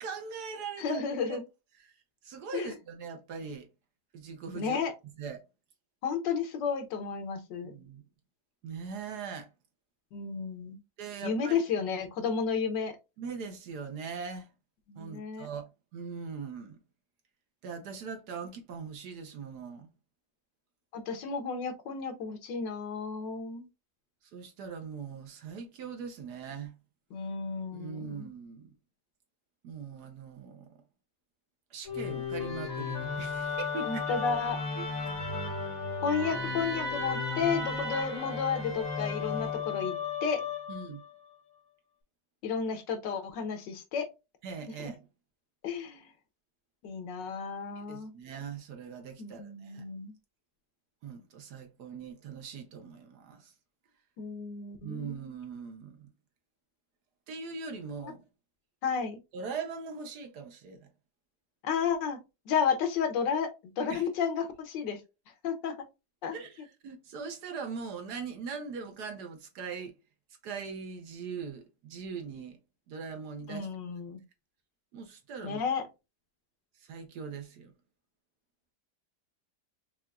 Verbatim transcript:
考えられない。すごいですよね、やっぱり。藤子不二雄先ね、生。本当にすごいと思います。うんねうん、え。で、やっ夢ぱりですよね、子供の夢。目ですよね。ほんね、と。うん。で、私だってアンキパン欲しいですもの。私も翻訳こんにゃく欲しいなぁ。そしたらもう最強ですね。うーうん。ん。もうあの、死刑受かりまく本当だ。翻訳こんにゃく持って、どこでもドアでどっかいろんなところ行って、り。うん。いろんな人とお話しして、ええ、えいいえ。いいですなね。それがでぁ。うきたらね。ん。ほんと最高に楽しいと思います。うーうーん。ん。っていうよりも、はい。ドラえもんが欲しいかもしれない。ああ、じゃあ私はドラ、ドラミちゃんが欲しいです。そうしたらもう何、何でもかんでも使い、使い自由、自由にドラえもんにう出してもらっん。て。もうそしたらもうね。最強ですよ。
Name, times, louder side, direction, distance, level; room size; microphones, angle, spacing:
voice 1, 0.0-1.0 1.3-1.4 1.8-2.0 2.2-3.7 4.1-4.8 5.2-5.4 7.6-8.0 8.6-9.5 11.0-11.6 13.2-14.5 15.0-16.8 17.6-19.9 24.2-26.8 27.7-28.7 29.6-30.8 31.7-34.2 34.8-34.9 40.7-41.0 44.4-45.1 47.8-49.9 51.0-53.5 54.8-56.1 57.3-58.2 59.3-60.9 63.9-64.1 66.3-69.9 70.4-72.6 72.9-73.7 74.9-75.7 76.8-77.7, right 5 dB, 70° right, 1.3 m, -41 dB
voice 2, 0.8-1.4 2.5-2.7 4.5-4.9 6.0-7.7 10.1-10.8 11.2-13.0 14.9-15.5 20.9-23.7 27.1-28.3 33.8-34.6 36.0-39.9 40.2-40.4 42.4-44.1 45.6-46.1 46.8-48.1 49.2-50.1 54.2-55.1 58.0-58.1 58.8-59.2 61.6-62.2 62.5-63.5 63.8-65.0 65.4-65.8 66.2-66.4 73.5-74.2 75.4-75.8, left 6 dB, 85° left, 1.6 m, -32 dB
Musical instrument, 31.8-41.1, left 4 dB, 50° left, 2.3 m, -34 dB
5.6 x 2.4 x 2.3 m
omnidirectional pair, 1.9 m